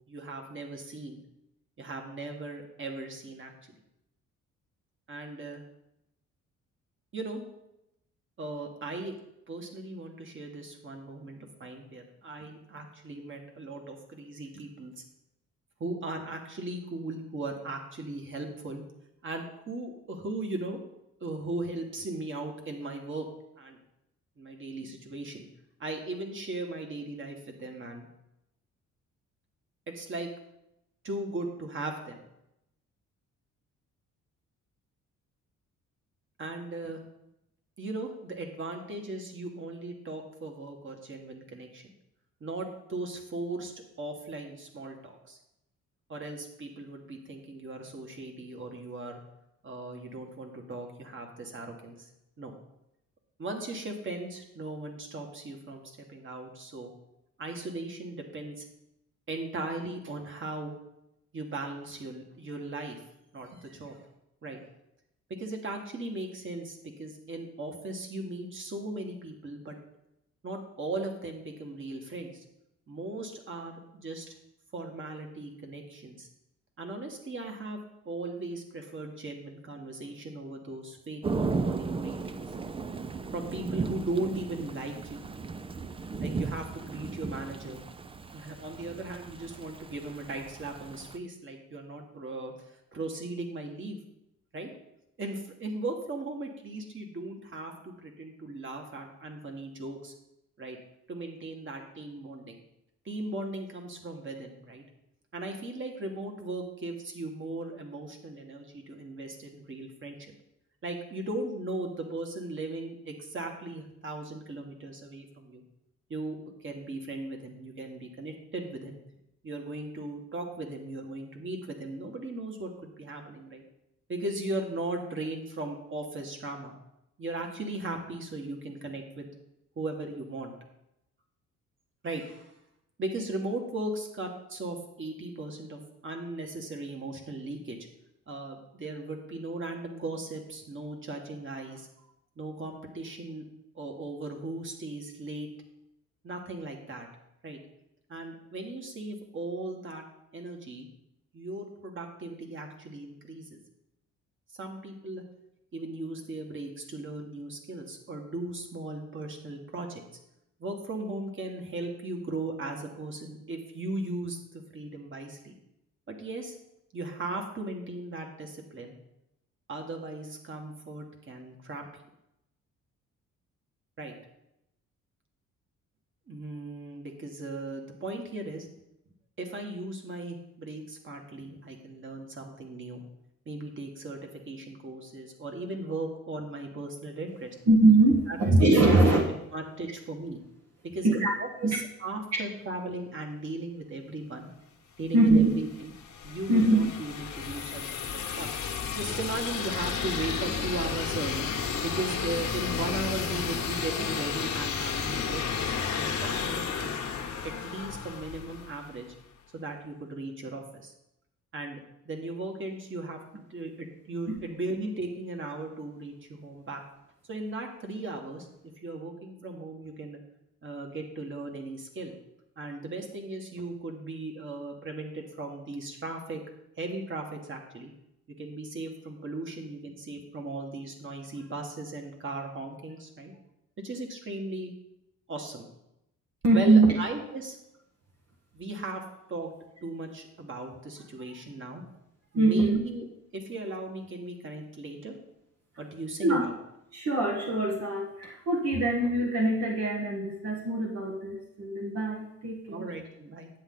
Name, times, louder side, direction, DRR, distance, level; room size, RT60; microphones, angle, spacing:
voice 1, 0.1-1.2 1.8-3.5 5.1-5.6 7.1-7.4 8.4-9.2 9.5-15.0 15.8-18.8 19.2-20.8 21.2-23.3 23.6-23.8 24.4-25.4 25.8-28.1 29.9-30.3 31.0-32.2 36.4-37.0 37.8-41.9 42.4-43.7 44.0-45.4 46.1-49.2 49.6-52.1 52.4-52.6 53.4-56.9 57.4-58.7 59.3-60.8 61.3-63.0 63.3-64.0 64.4-64.6 65.4-69.8 70.4-72.4 72.9-74.3 74.7-76.3 76.8-77.8 78.1-82.4 83.3-85.2 86.2-87.8 88.3-92.5 92.9-94.0 94.5-94.7 95.2-100.1 100.6-100.8 101.1-102.6 103.1-104.8 105.3-110.2 110.8-115.6 116.1-119.0 119.4-123.6 124.1-126.7 127.2-129.3 129.8-130.5 132.0-132.5 133.0-137.8 138.3-141.9 142.4-143.4 143.8-145.5 146.2-147.1 147.4-147.6 148.1-150.0 150.3-150.9 151.3-153.6 154.6-155.2 155.7-160.0 160.6-165.6 166.1-166.6 166.9-169.0 169.7-171.8 174.0-174.1 176.3-178.7 179.4-183.0 183.5-187.5 188.3-188.4 188.7-189.0 189.3-190.4 190.8-194.5 195.0-195.9 196.2-198.5 198.9-201.5 201.8-207.0 207.4-209.1 209.5-210.9 211.5-211.8 212.1-216.8 217.3-220.2 220.6-222.1 222.6-226.4 226.8-227.9 228.4-233.3 233.8-234.7 235.3-235.7 236.5-237.6 238.5-239.5 239.8-241.8 242.3-243.1 243.3-245.2 245.8-246.5 252.7-253.5, right 2 dB, 40° right, 3 dB, 2.0 m, -37 dB
Thunder / Rain, 81.2-91.2, right 4 dB, 20° right, 0.4 m, -36 dB
voice 2, 187.7-189.2 191.0-191.3 191.6-191.8 192.3-192.4 195.1-195.5 196.5-196.9 214.3-214.4 236.4-236.9 242.4-242.8 246.2-246.4 246.9-252.9, right 2 dB, 55° right, -1 dB, 1.5 m, -23 dB
sound 1, 195.3-209.0, left 6 dB, 65° left, 1.2 m, -32 dB
9.9 x 8.4 x 4.0 m, 0.83 s
cardioid pair, 90°, 30 cm